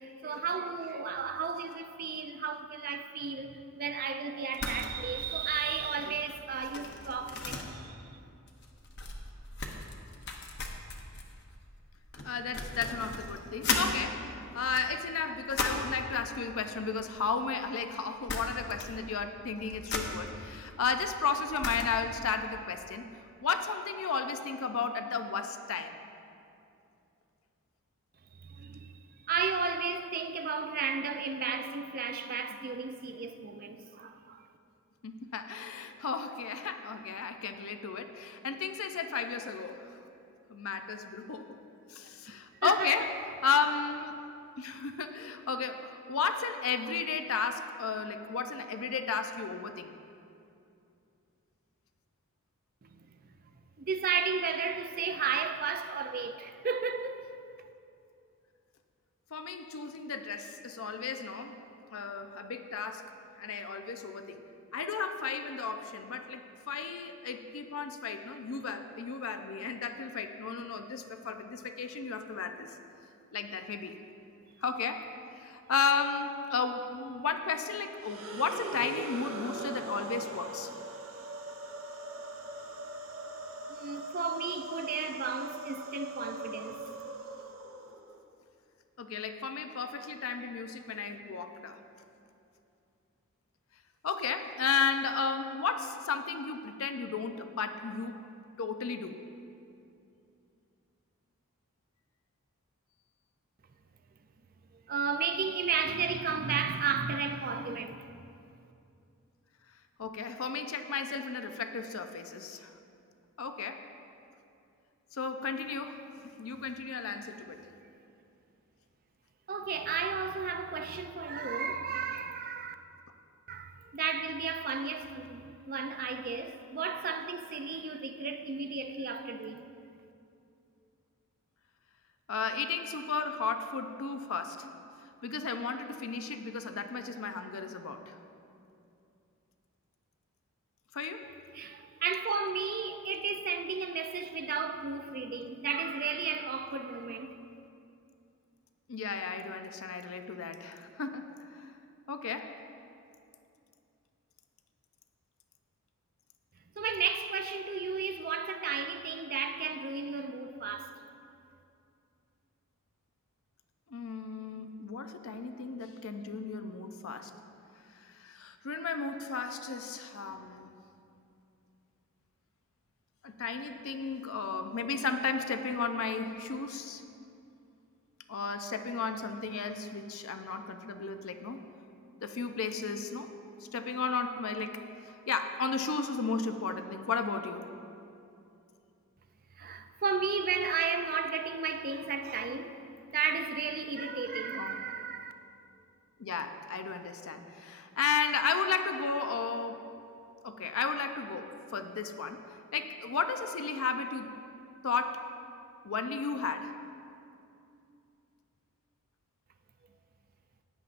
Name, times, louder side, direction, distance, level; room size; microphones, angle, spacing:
voice 1, 0.0-8.0 28.4-28.9 29.3-34.4 42.6-42.9 52.8-53.1 53.8-57.3 83.7-87.1 104.7-108.1 119.5-122.7 123.5-129.7 141.5-147.4 156.8-161.0 189.6-192.8 193.1-195.3, right 6 dB, 40° right, 0.5 m, -33 dB
sound 1, 4.5-4.9 5.2-5.5 5.8-13.9 14.5-15.9 16.9-17.7 17.9-18.0 18.3-19.0 19.3-22.2, left 3 dB, 50° left, 1.0 m, -37 dB
voice 2, 12.2-23.1 23.4-26.0 35.0-40.0 40.5-41.6 41.9-43.1 43.4-44.1 44.6-50.0 59.3-61.6 61.9-64.4 64.7-72.8 73.3-74.0 74.6-75.0 75.3-80.7 89.0-91.8 94.0-98.2 98.6-99.2 110.0-112.8 113.4-113.8 115.1-117.7 132.3-134.7 135.2-138.2 140.9-141.3 148.9-151.7 152.1-152.5 163.9-167.3 167.9-170.8 173.2-177.0 178.3-181.6 182.2-183.3 183.7-187.6 194.5-194.8 196.2-199.8 200.4-204.3 204.8-205.3 205.8-206.7, left 5 dB, 75° left, 0.5 m, -34 dB
sound 2, 78.0-88.2, right 2 dB, 70° right, 0.9 m, -41 dB
16.5 x 9.9 x 2.5 m
head